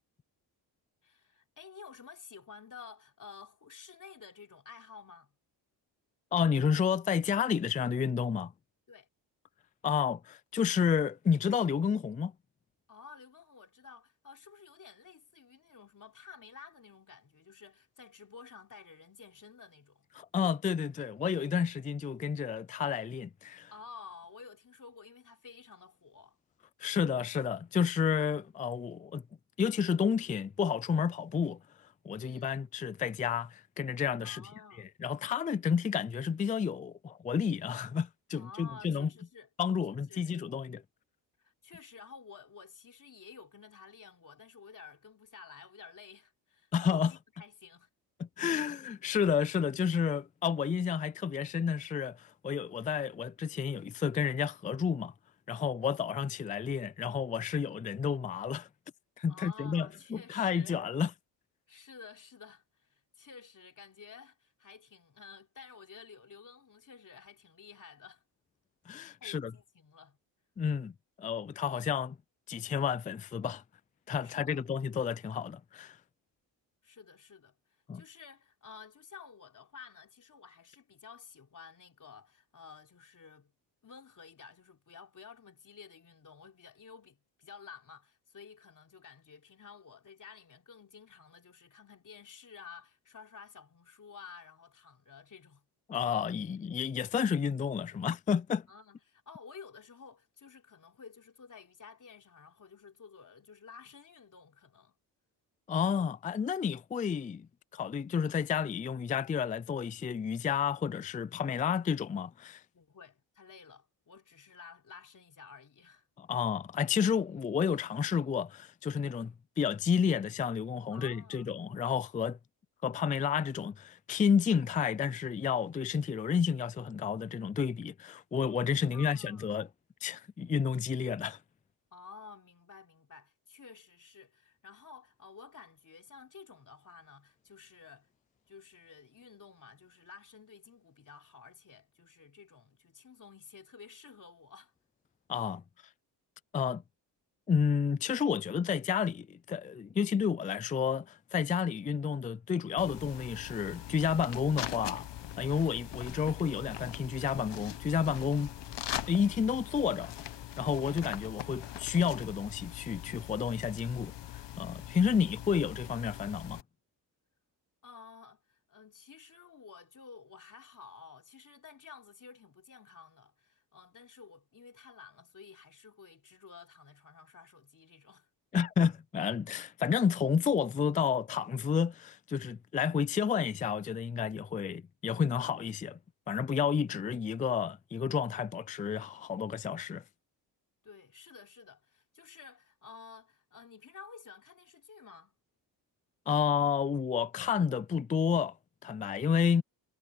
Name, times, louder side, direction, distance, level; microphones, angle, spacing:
voice 1, 1.0-5.3 8.9-9.1 12.9-20.1 23.7-26.4 32.2-32.5 34.2-34.9 38.3-39.5 40.1-40.2 41.4-46.7 47.0-47.9 59.3-60.8 61.7-68.2 69.2-70.2 74.2-74.6 76.8-83.5 83.8-95.6 98.7-104.9 112.7-116.1 120.9-121.5 128.7-129.6 131.9-138.1 138.5-144.7 167.8-178.3 190.8-195.4, left 6 dB, 45° left, 3.6 m, -52 dB
voice 2, 6.3-8.5 9.8-12.3 20.2-23.7 26.8-29.2 29.6-31.6 32.0-34.4 34.8-39.1 39.6-40.8 46.7-47.2 48.2-55.1 55.5-58.7 59.2-61.1 68.9-69.5 70.6-72.2 72.5-73.6 74.1-76.0 77.9-78.0 95.9-98.7 105.7-112.6 116.2-122.4 122.8-129.7 130.0-131.4 145.3-145.6 146.5-146.8 147.5-155.1 155.4-158.5 159.1-160.1 160.6-166.6 178.5-186.0 186.3-190.0 196.3-198.6 198.8-199.6, left 7 dB, 20° left, 0.4 m, -31 dB
sound 1, 152.8-166.6, left 12 dB, 70° left, 1.3 m, -42 dB
cardioid pair, 75°, 44 cm